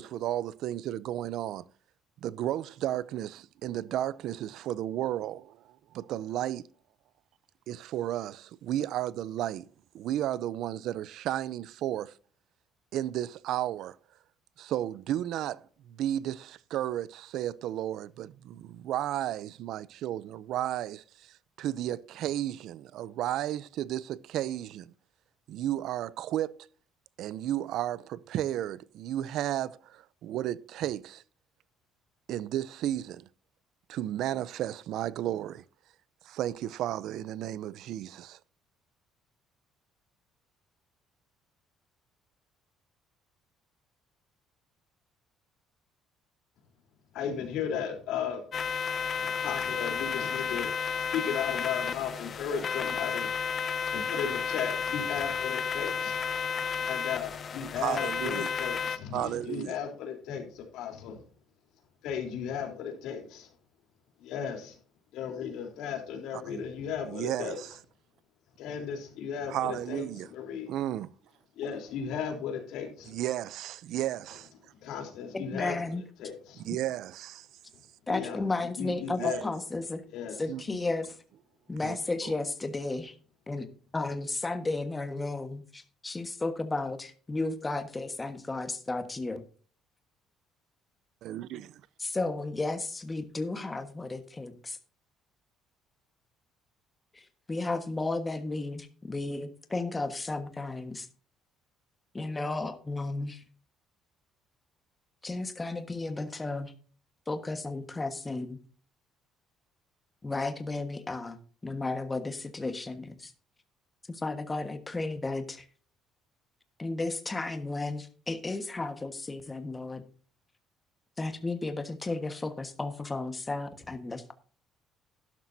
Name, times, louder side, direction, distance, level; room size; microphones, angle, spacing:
voice 1, 0.0-1.6 2.2-6.6 7.7-9.7 9.9-12.1 12.9-14.0 14.6-24.9 25.5-26.6 27.2-31.2 32.3-33.3 33.9-35.6 36.2-38.4 57.8-58.5 59.1-59.8 66.3-66.6 67.1-67.7 69.5-70.3 70.7-71.1 73.1-74.5 76.6-77.5 79.2-79.4 80.5-80.6 81.8-82.0 82.2-82.3 91.2-91.8, right 12 dB, 70° right, 0.5 m, -33 dB
voice 2, 47.1-48.4 49.1-53.3 53.9-56.2 56.8-61.2 62.0-63.5 64.2-64.7 65.1-67.6 68.6-70.7 71.6-73.2 74.8-75.8 76.2-76.6 78.1-78.4 78.8-79.4 80.1-80.4, left 7 dB, 75° left, 3.4 m, -35 dB
sound 1, 48.5-59.0, left 6 dB, 40° left, 0.7 m, -32 dB
voice 3, 75.3-76.0 78.1-80.0 80.3-81.2 81.7-83.1 83.5-83.7 83.9-89.4 92.0-94.8 97.1-101.1 102.1-103.4 105.2-106.7 107.3-108.6 110.2-111.4 111.6-113.3 114.1-115.7 116.8-120.0 121.2-124.3, left 2 dB, 15° left, 1.4 m, -33 dB
12.0 x 11.5 x 2.7 m
cardioid pair, 130°, 0 cm